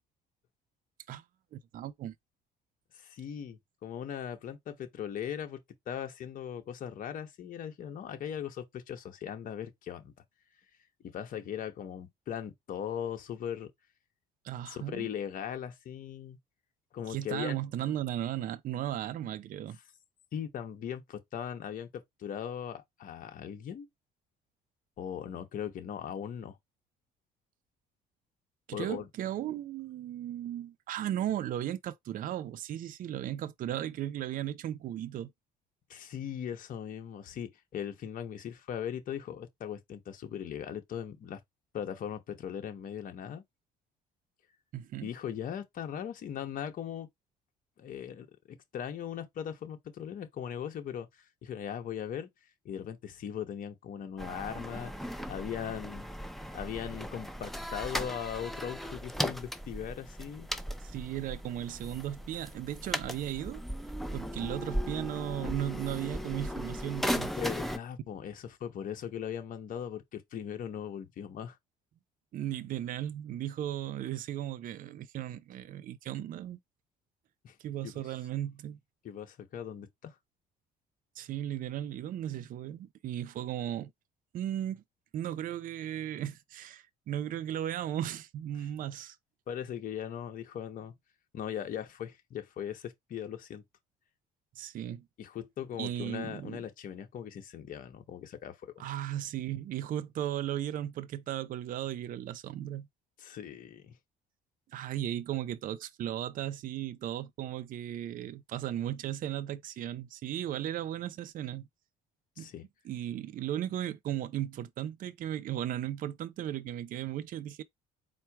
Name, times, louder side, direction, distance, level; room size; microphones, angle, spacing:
voice 1, 1.5-2.1 14.4-15.1 17.1-19.8 28.7-35.3 44.7-45.1 60.8-63.6 64.1-67.3 72.3-76.6 77.6-78.8 81.2-83.9 84.3-84.8 85.1-89.2 94.6-95.1 95.8-96.6 98.8-102.9 104.7-111.7 112.4-112.5 112.8-117.6, right 11 dB, 55° right, 0.5 m, -36 dB
voice 2, 2.9-5.6 5.9-10.1 11.1-13.7 14.7-16.4 16.9-17.5 20.3-23.9 25.0-26.6 28.7-29.1 35.9-41.4 41.7-43.4 45.0-47.1 47.8-52.3 52.6-56.1 56.5-60.5 67.3-71.6 77.4-77.5 77.8-77.9 79.0-80.2 89.5-90.9 91.3-93.6 95.2-98.8 103.2-104.0 112.4-112.7, left 9 dB, 55° left, 1.0 m, -39 dB
sound 1, 54.2-67.8, equal, ahead, 0.5 m, -37 dB
4.4 x 2.2 x 4.5 m
cardioid pair, 110°, 17 cm